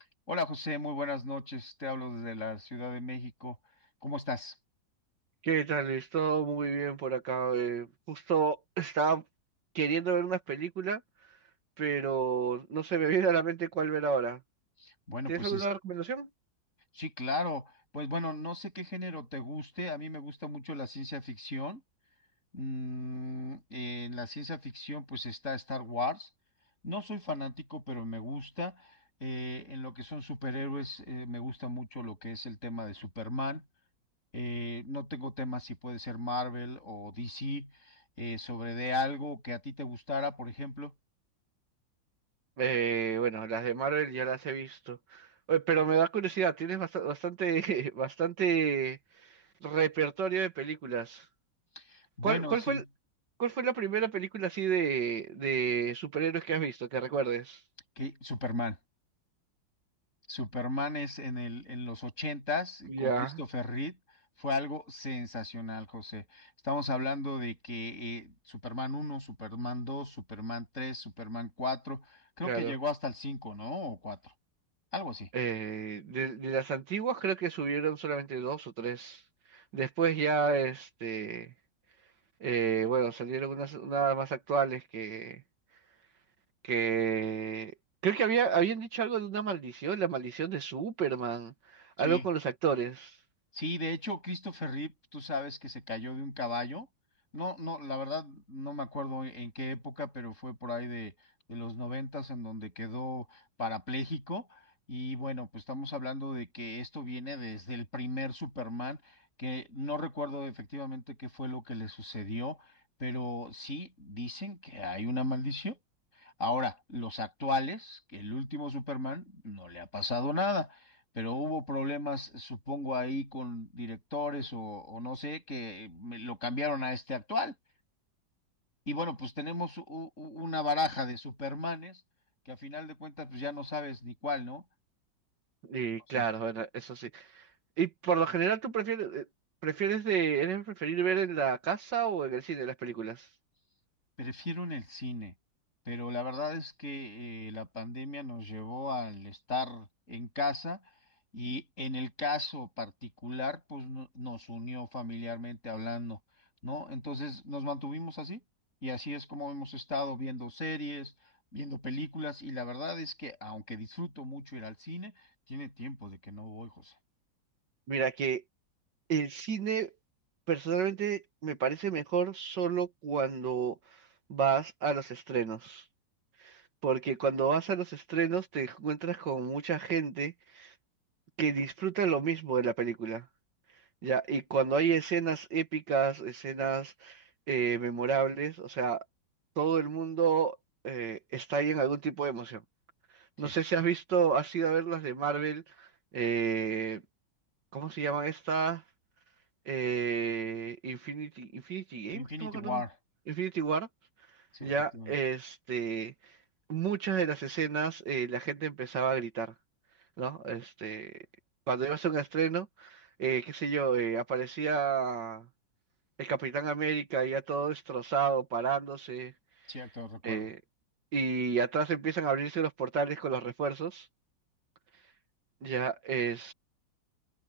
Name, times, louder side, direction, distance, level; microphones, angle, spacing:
voice 1, 0.3-3.6 4.0-4.5 14.8-15.7 16.9-21.8 22.5-26.3 26.8-33.6 34.3-40.9 51.8-52.8 58.0-58.8 60.3-64.0 64.4-74.3 74.9-75.3 92.0-92.2 93.5-96.9 97.3-101.2 101.5-104.6 104.9-112.7 113.0-115.8 116.2-127.6 128.9-132.0 132.5-134.6 136.1-136.2 144.2-145.3 145.9-150.8 151.3-156.2 156.6-158.4 158.8-161.1 161.5-165.1 165.5-166.9 193.4-193.5 202.1-203.0 204.5-205.1 219.7-220.5, left 2 dB, 40° left, 7.8 m, -36 dB
voice 2, 5.4-9.2 9.8-11.0 11.8-14.4 15.3-16.3 42.6-49.0 49.6-51.2 52.2-52.8 53.4-57.6 62.9-63.4 72.4-72.7 75.3-79.2 79.5-81.5 82.4-85.4 86.6-87.7 88.0-93.1 135.7-137.4 137.8-139.3 139.6-143.3 167.9-168.4 169.1-169.9 170.5-173.8 174.3-175.8 176.4-180.7 181.4-183.2 184.0-187.2 187.5-189.0 189.6-190.6 190.8-192.6 193.4-195.9 196.1-197.0 197.7-198.8 199.7-202.8 203.3-203.9 204.6-206.1 206.7-209.5 210.2-211.1 211.7-215.4 216.2-219.3 220.2-220.6 221.1-224.1 225.6-226.5, right 6 dB, 65° right, 2.0 m, -30 dB
omnidirectional pair, 2.1 m